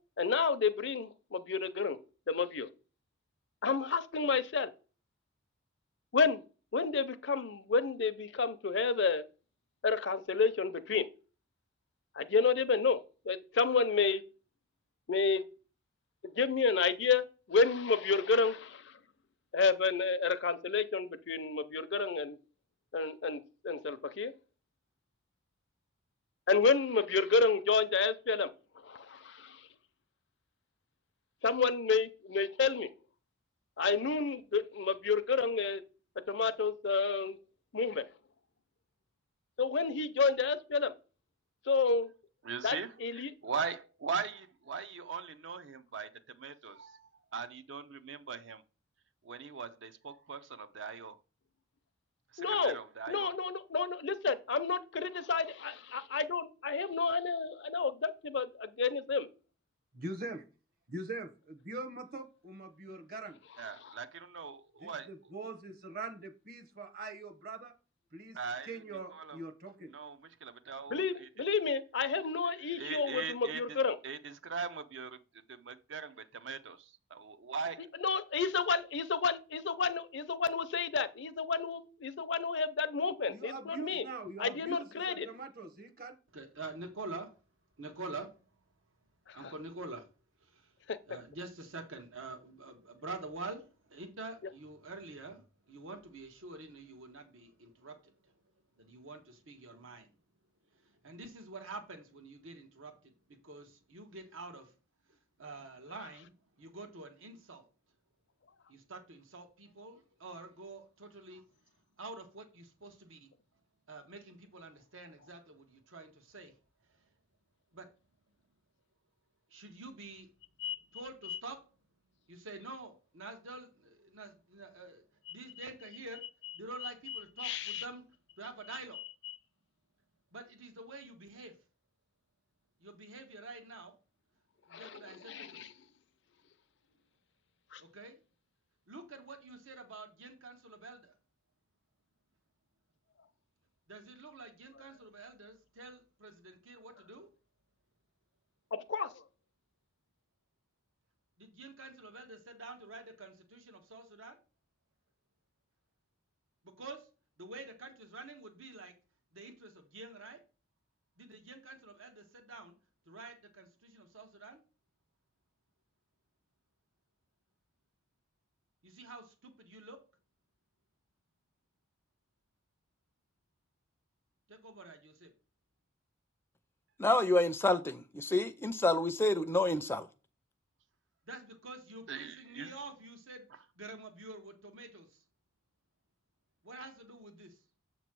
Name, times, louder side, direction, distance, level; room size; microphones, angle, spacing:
voice 1, 0.2-2.0 2.3-2.7 3.6-4.7 6.1-6.4 6.7-9.2 9.8-11.1 12.1-13.0 13.2-14.2 15.1-15.4 16.2-19.0 19.5-22.4 22.9-24.3 26.5-28.5 28.7-29.7 31.4-32.9 33.8-35.8 36.3-37.4 37.7-38.0 39.6-40.9 41.7-42.1 42.6-42.8 43.0-43.3 52.4-52.8 53.1-59.3 63.8-63.9 70.9-74.0 78.0-84.0 84.4-85.3 89.3-89.5 90.9-91.0 120.6-120.8 121.3-121.4 126.8-127.8 129.0-129.1 134.7-135.7 137.7-137.8 148.9-149.2, left 5 dB, 65° left, 0.5 m, -30 dB
voice 2, 42.4-48.6 49.2-51.2 52.3-53.3 63.6-65.1 68.3-68.8 69.1-69.4 69.9-71.3 72.6-73.8 74.0-75.2 75.5-77.9 182.1-182.7, right 5 dB, 70° right, 0.6 m, -40 dB
voice 3, 59.9-60.5 60.9-63.4 64.8-67.8 68.1-68.4 68.6-69.9 70.9-71.0 83.3-86.2, right 2 dB, 45° right, 0.9 m, -43 dB
voice 4, 86.3-87.3 87.8-88.5 89.3-90.1 90.4-90.7 91.1-98.4 98.8-100.1 100.7-104.7 105.1-107.7 108.7-111.4 112.0-113.3 113.9-116.6 116.9-117.0 117.7-117.9 119.5-120.3 120.9-121.6 122.3-125.0 125.3-126.2 126.5-128.1 128.4-129.0 130.3-131.5 132.8-133.9 134.7-135.6 137.8-138.2 138.9-141.1 143.9-147.3 151.4-154.4 156.8-157.1 157.4-158.9 159.3-160.4 161.2-162.7 163.1-164.6 168.8-170.0 174.5-175.3 181.3-185.2 186.6-187.6, right 3 dB, 85° right, 1.2 m, -47 dB
voice 5, 177.0-180.1, left 2 dB, 10° left, 0.4 m, -29 dB
7.5 x 3.0 x 6.0 m
head